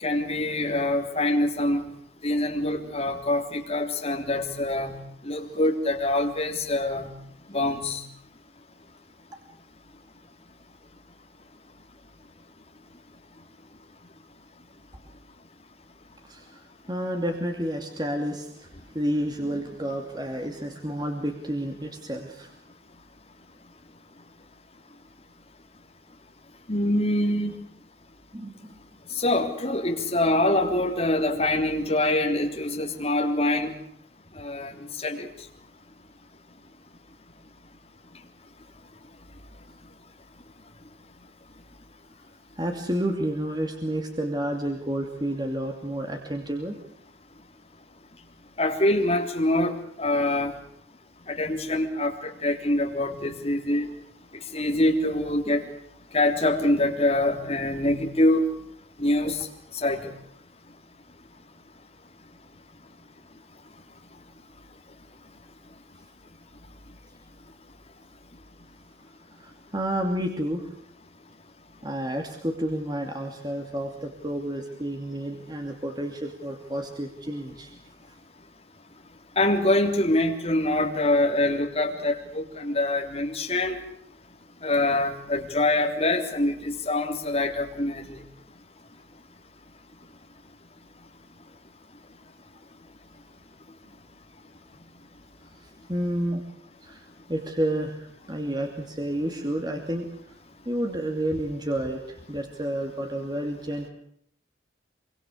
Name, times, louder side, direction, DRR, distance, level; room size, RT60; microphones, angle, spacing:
voice 1, 0.0-1.8 2.2-7.1 7.5-8.0 26.7-27.6 29.2-33.7 34.4-35.3 48.6-50.5 51.3-53.9 54.5-55.6 56.1-58.5 59.0-59.4 59.8-60.1 79.4-83.8 84.6-88.2, left 1 dB, 35° left, 2 dB, 3.5 m, -25 dB
voice 2, 16.2-16.6 16.9-22.5 28.3-28.7 42.6-46.8 59.2-59.3 69.4-70.7 71.8-77.7 95.6-96.4 96.8-100.1 100.6-103.9, right 1 dB, 25° right, 4 dB, 2.7 m, -30 dB
25.5 x 24.5 x 6.5 m, 0.68 s
head